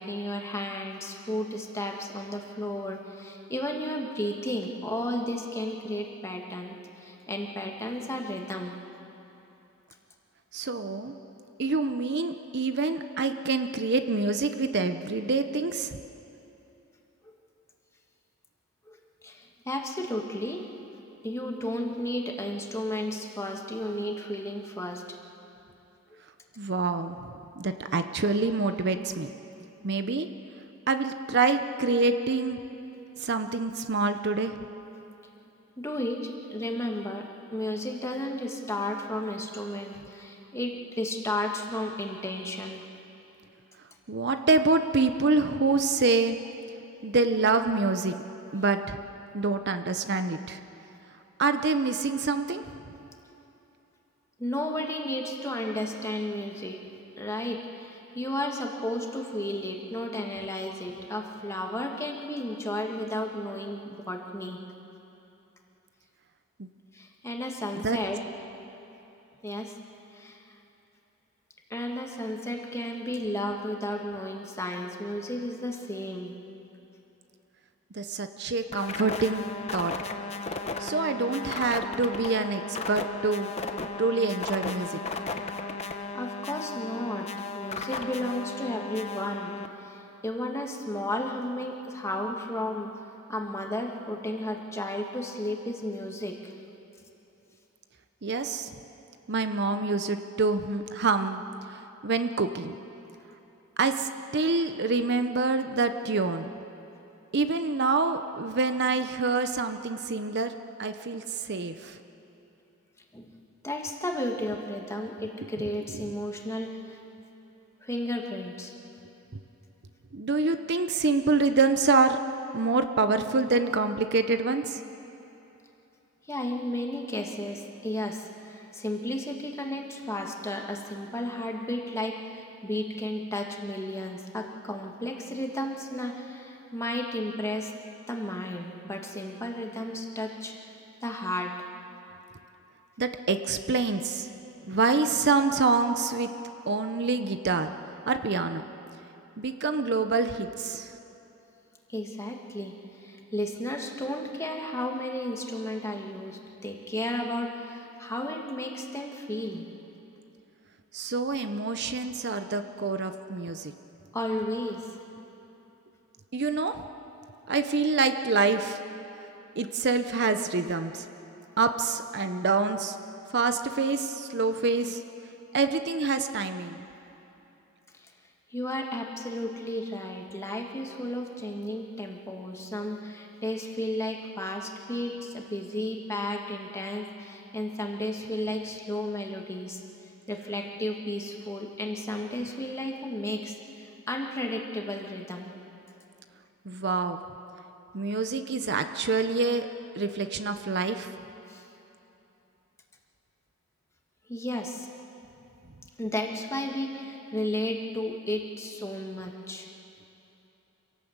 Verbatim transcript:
in your hands, footsteps on the floor, even your breathing, all this can create patterns, and patterns are rhythm. So, you mean even I can create music with everyday things? Absolutely. You don't need instruments first, you need feeling first. Wow, that actually motivates me. Maybe I will try creating something small today. Do it. Remember, music doesn't start from instruments, it starts from intention. What about people who say they love music but don't understand it? Are they missing something? Nobody needs to understand music, right? You are supposed to feel it, not analyze it. A flower can be enjoyed without knowing botany, and a That's sunset, yes, and a sunset can be loved without knowing science. Music is the same. that's such a comforting thought. So I don't have to be an expert to truly enjoy music. Of course not. Music belongs to everyone. Even a small humming sound from a mother putting her child to sleep is music. Yes, my mom used to hum when cooking. I still remember the tune. Even now, when I hear something similar, I feel safe. That's the beauty of rhythm. It creates emotional fingerprints. Do you think simple rhythms are more powerful than complicated ones? Yeah, in many cases, yes. Simplicity connects faster. A simple heartbeat like beat can touch millions. A complex rhythms na- might impress the mind, but simple rhythms touch the heart. That explains why some songs with only guitar or piano become global hits. Exactly. Listeners don't care how many instruments are used. They care about how it makes them feel. So, emotions are the core of music. Always. You know, I feel like life itself has rhythms, ups and downs, fast pace, slow pace, everything has timing. You are absolutely right. Life is full of changing tempos. Some days feel like fast beats, busy, packed, intense, and some days feel like slow melodies, reflective, peaceful, and some days feel like a mix, unpredictable rhythm. Wow, music is actually a reflection of life. Yes, that's why we relate to it so much.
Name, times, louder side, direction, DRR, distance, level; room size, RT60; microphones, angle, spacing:
voice 1, 0.0-8.8 17.2-17.3 18.9-19.0 19.2-20.6 21.2-25.0 26.1-26.2 35.8-42.8 54.4-56.8 57.2-64.6 66.9-68.2 69.4-69.7 70.1-70.6 71.7-76.3 86.1-92.9 93.3-96.5 113.1-113.3 113.6-117.0 117.8-118.7 126.2-137.7 138.1-140.7 141.0-141.5 151.9-159.7 164.1-165.0 177.9-178.0 178.5-189.8 190.3-195.5 201.5-201.6 204.3-204.9 206.0-209.7, left 1 dB, 15° left, 1 dB, 1.9 m, -33 dB
voice 2, 10.5-11.1 11.6-16.0 26.6-29.3 29.8-30.3 30.9-32.6 33.2-34.5 44.1-46.4 47.0-48.2 48.5-49.0 49.3-50.6 51.4-52.6 66.6-66.7 67.8-68.0 77.9-79.4 79.7-79.9 80.8-83.5 84.0-85.0 98.2-98.7 99.3-101.4 102.0-102.8 103.8-106.5 107.3-112.0 115.9-116.0 119.3-119.4 120.1-122.2 122.5-124.8 143.0-144.3 144.7-146.3 146.7-147.7 148.1-148.6 149.4-150.9 160.9-163.7 166.3-166.8 167.5-168.8 169.6-171.0 171.6-173.0 173.3-175.0 175.5-176.8 196.6-197.2 197.9-199.7 199.9-201.1, right 3 dB, 55° right, 9 dB, 0.8 m, -26 dB
sound 1, 78.7-89.7, left 4 dB, 30° left, 1.0 m, -35 dB
26.0 x 17.5 x 8.0 m, 3.0 s
head